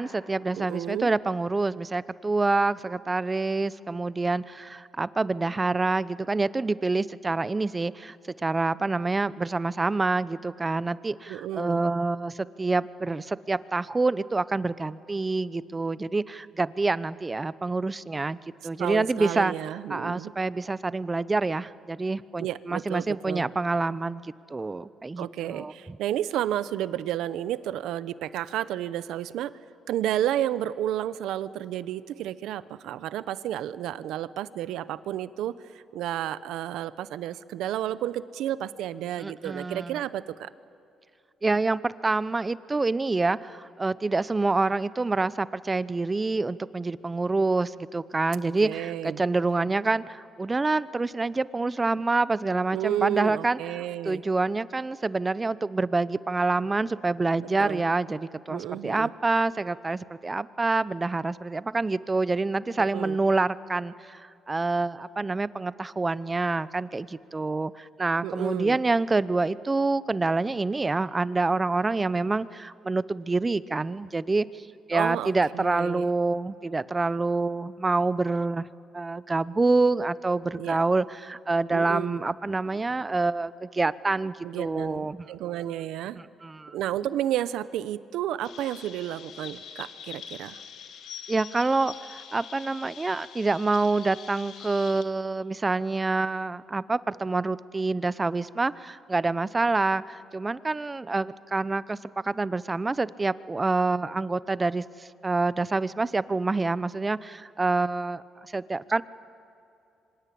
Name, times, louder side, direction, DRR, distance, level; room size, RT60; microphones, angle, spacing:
voice 1, 0.0-8.2 8.4-19.5 19.9-26.0 39.2-40.0 41.4-74.5 74.9-78.7 78.9-85.3 86.2-86.8 91.3-102.0 102.2-109.0, right 3 dB, 25° right, 17 dB, 0.7 m, -27 dB
voice 2, 0.5-1.1 11.3-11.8 18.8-20.3 22.4-23.4 25.2-29.5 29.9-40.5 48.6-49.2 52.7-54.2 57.4-57.8 58.5-59.1 62.8-63.2 68.2-68.8 74.9-76.1 80.6-80.8 81.7-82.2 84.4-86.2 86.7-90.6, right 12 dB, 85° right, 16 dB, 0.8 m, -31 dB
Chirp tweet, 88.4-95.0, left 8 dB, 75° left, 2.0 m, -44 dB
26.5 x 25.0 x 8.6 m, 2.7 s
cardioid pair, 90°, 0 cm